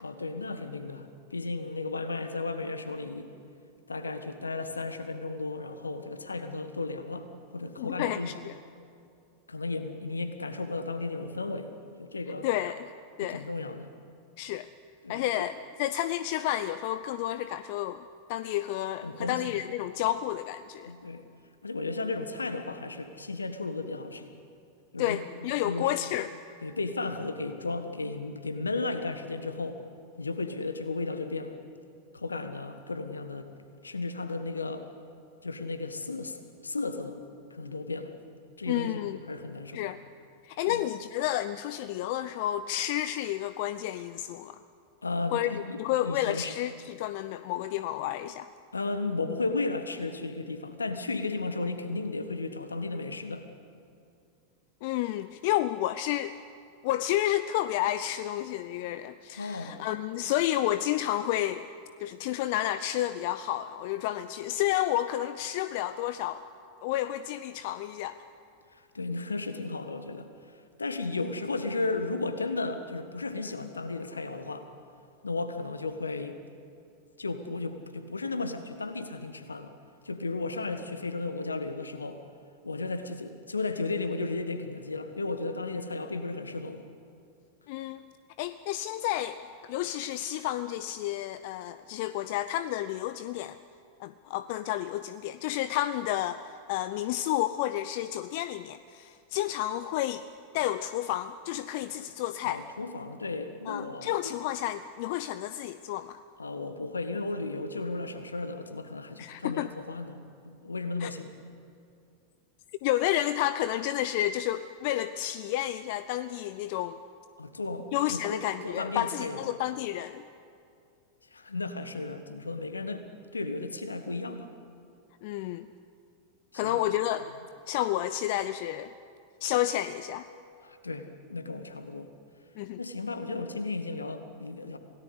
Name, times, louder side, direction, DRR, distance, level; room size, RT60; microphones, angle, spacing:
voice 1, 0.0-3.3 3.9-7.3 7.5-8.4 9.5-11.7 12.0-12.5 13.2-13.9 15.0-15.5 19.0-19.6 20.9-21.2 21.6-24.3 24.9-25.9 26.6-29.8 30.2-31.6 32.1-33.5 33.8-34.9 35.4-36.4 36.6-37.2 37.5-38.1 38.6-39.9 40.7-40.8 45.0-45.8 46.0-46.5 48.7-53.5 59.3-59.9 68.8-70.3 70.8-74.7 75.2-76.4 77.2-79.7 80.0-82.2 82.6-86.8 102.4-104.4 106.4-110.2 110.4-111.3 117.4-119.5 121.3-123.0 123.3-124.5 126.5-126.8 130.6-132.1 132.8-134.8, left 3 dB, 75° left, 10 dB, 1.6 m, -34 dB
voice 2, 7.8-8.6 12.4-12.9 13.2-13.5 14.4-14.7 15.1-18.0 18.3-20.9 25.0-26.3 38.7-39.2 39.7-40.0 40.4-44.6 45.3-48.5 54.8-56.4 56.8-61.7 62.0-66.4 66.8-68.2 87.7-88.0 88.4-93.6 94.0-96.4 96.7-100.2 100.5-102.6 103.7-106.2 109.2-109.7 111.0-111.1 112.8-117.0 117.9-120.2 125.2-125.7 126.5-127.3 127.7-128.9 129.4-130.3 132.6-132.8, left 13 dB, 50° left, 14 dB, 0.6 m, -31 dB
27.0 x 18.0 x 8.2 m, 2.6 s
figure-of-eight pair, 90°, 0 cm